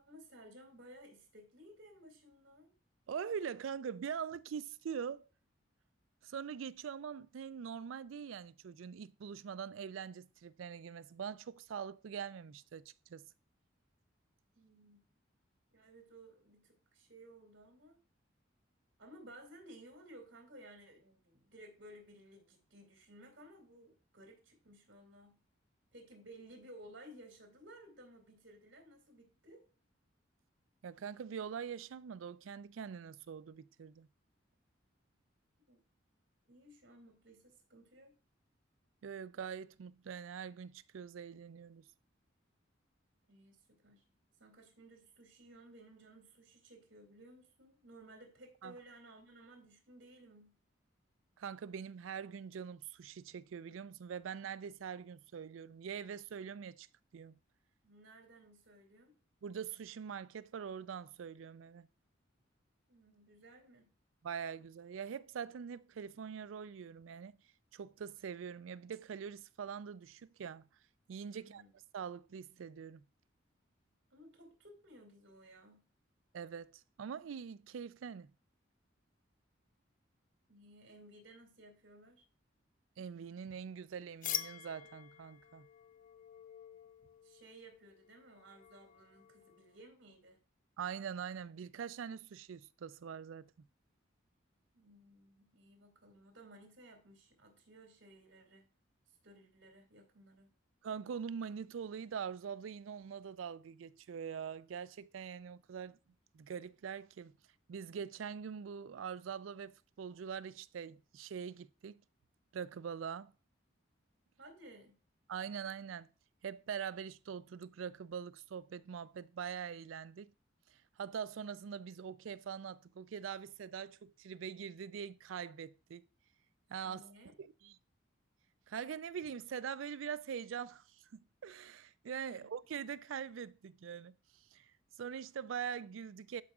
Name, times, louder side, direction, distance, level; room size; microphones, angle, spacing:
voice 1, 0.0-2.7 14.6-15.0 15.7-18.0 19.0-25.4 25.9-29.6 35.7-35.8 36.5-38.1 43.3-44.0 44.4-50.5 57.8-59.1 62.9-63.9 71.3-71.7 74.1-75.8 80.5-82.2 87.2-90.4 94.7-98.7 99.2-100.5 114.4-115.0 126.8-127.3 132.3-132.5, right 1 dB, 65° right, 2.3 m, -57 dB
voice 2, 3.1-5.2 6.2-12.8 13.1-13.2 30.8-34.1 39.0-41.8 48.6-48.7 51.4-56.9 57.1-57.4 59.4-61.9 64.2-67.3 67.7-70.7 71.1-71.6 71.9-73.0 76.3-78.3 83.0-85.7 90.8-93.5 100.8-106.0 106.3-107.3 107.7-109.7 110.0-112.0 112.5-113.3 115.3-116.1 116.4-120.3 121.0-126.0 126.7-127.0 127.4-127.8 128.7-130.8 131.1-134.1 134.5-134.7 135.0-136.4, right 7 dB, 90° right, 0.4 m, -43 dB
sound 1, 84.2-89.8, left 10 dB, 45° left, 0.5 m, -46 dB
12.0 x 4.7 x 2.4 m
head